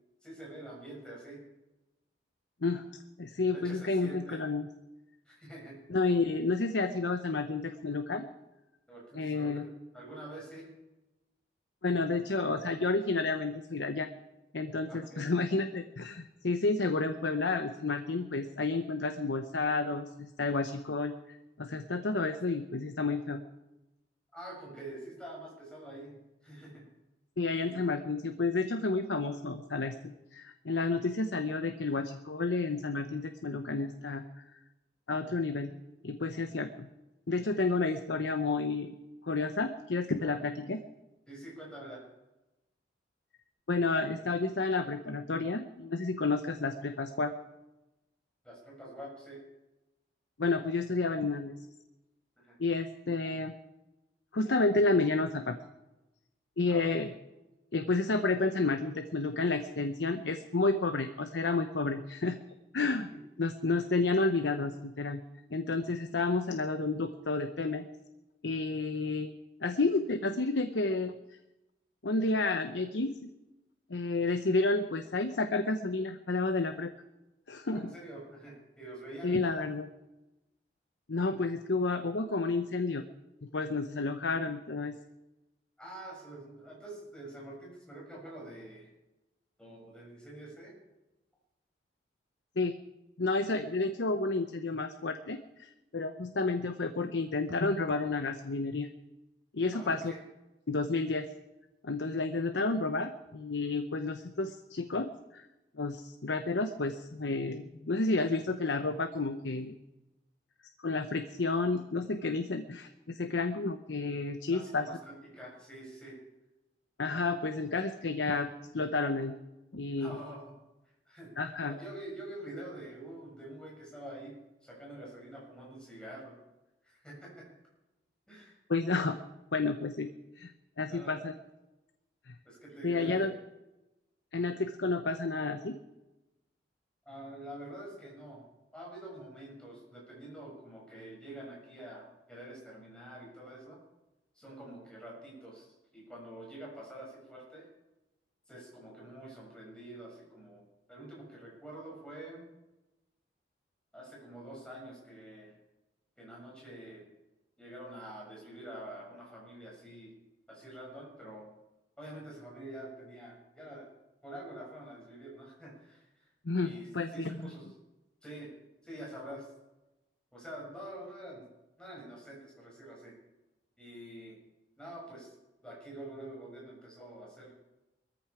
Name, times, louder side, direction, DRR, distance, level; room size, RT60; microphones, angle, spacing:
voice 1, 0.2-1.4 3.5-4.4 5.2-5.8 8.9-9.7 9.9-10.7 14.9-15.3 24.3-26.8 27.5-27.8 40.2-40.4 41.3-42.0 48.4-49.4 52.4-52.6 56.7-57.1 63.1-63.2 77.7-79.7 85.8-88.9 89.6-90.7 99.7-100.2 114.5-116.2 120.0-120.5 120.8-124.3 124.6-126.4 126.8-127.4 128.3-128.6 130.9-131.2 132.4-133.3 137.1-143.8 144.3-147.7 148.5-150.6 150.9-152.4 153.9-155.5 156.2-157.0 157.6-160.1 160.5-161.5 162.0-163.9 164.2-166.3 166.6-167.7 168.2-168.5 168.8-169.5 170.3-171.5 171.8-173.1 173.8-174.4 174.8-175.3 175.6-177.7, right 1 dB, 5° left, -4 dB, 7.2 m, -46 dB
voice 2, 3.2-4.6 5.9-8.3 9.1-9.7 11.8-14.1 14.5-23.4 27.4-29.9 30.3-34.4 35.1-35.7 36.0-36.9 37.3-38.9 39.2-40.8 43.7-47.3 50.4-51.6 52.6-53.5 54.3-55.6 56.6-57.1 57.7-62.4 62.7-63.1 63.4-65.2 65.5-67.9 68.4-71.1 72.0-73.3 73.9-76.9 77.5-77.9 79.2-79.9 81.1-83.0 83.4-84.9 92.6-92.8 93.2-98.9 99.5-100.1 100.7-101.3 101.8-105.5 105.7-109.8 110.8-114.9 117.0-118.5 118.7-119.4 119.7-120.2 121.4-121.7 128.7-129.2 129.5-130.1 130.4-130.5 130.8-131.3 132.3-132.4 132.8-133.3 134.3-135.8 166.4-167.5, left 3 dB, 90° left, 8 dB, 0.8 m, -31 dB
20.5 x 14.5 x 4.9 m, 1.0 s
head